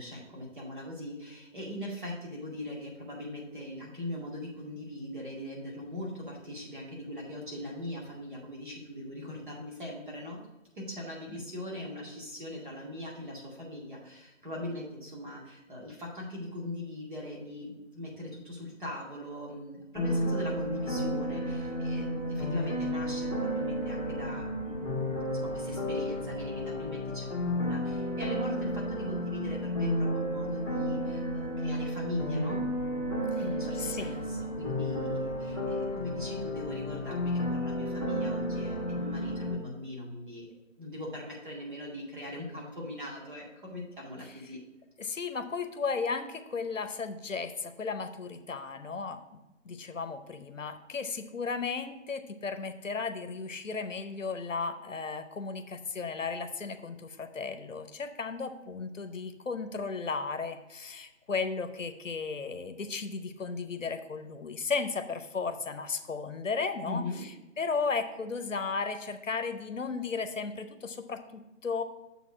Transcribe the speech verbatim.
ecco, mettiamola così, e in effetti devo dire che probabilmente anche il mio modo di condividere, di renderlo molto partecipe anche di quella che oggi è la mia famiglia, come dici tu, devo ricordarmi sempre, no? Che c'è una divisione e una scissione tra la mia e la sua famiglia. Probabilmente, insomma, eh, il fatto anche di condividere, di mettere tutto sul tavolo, mh, proprio il senso della condivisione, eh, effettivamente nasce probabilmente anche da mh, insomma, questa esperienza che inevitabilmente ci accomuna. E alle volte il fatto di condividere per me è proprio un modo di eh, creare famiglia, no? In un certo Sì. senso. Quindi, eh, come dici tu, devo ricordarmi che per la mia famiglia oggi è, è mio marito e il mio bambino, quindi non devo permettere nemmeno di creare un campo minato, ecco, mettiamola così. Sì, ma poi tu hai anche quella saggezza, quella maturità, no? Dicevamo prima, che sicuramente ti permetterà di riuscire meglio la eh, comunicazione, la relazione con tuo fratello, cercando appunto di controllare quello che, che decidi di condividere con lui, senza per forza nascondere, no? Mhm. Però ecco, dosare, cercare di non dire sempre tutto, soprattutto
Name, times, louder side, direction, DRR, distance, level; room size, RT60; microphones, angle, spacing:
voice 1, 0.0-10.4 10.8-25.0 25.4-32.6 33.4-44.6 66.8-67.3, left 1 dB, 40° right, -2 dB, 2.2 m, -40 dB
sound 1, 19.9-39.5, equal, 25° left, 1.4 m, -32 dB
voice 2, 45.0-67.1 67.6-71.8, left 4 dB, 75° left, 9 dB, 0.8 m, -35 dB
6.9 x 4.1 x 6.1 m, 1.0 s
figure-of-eight pair, 160°, 39 cm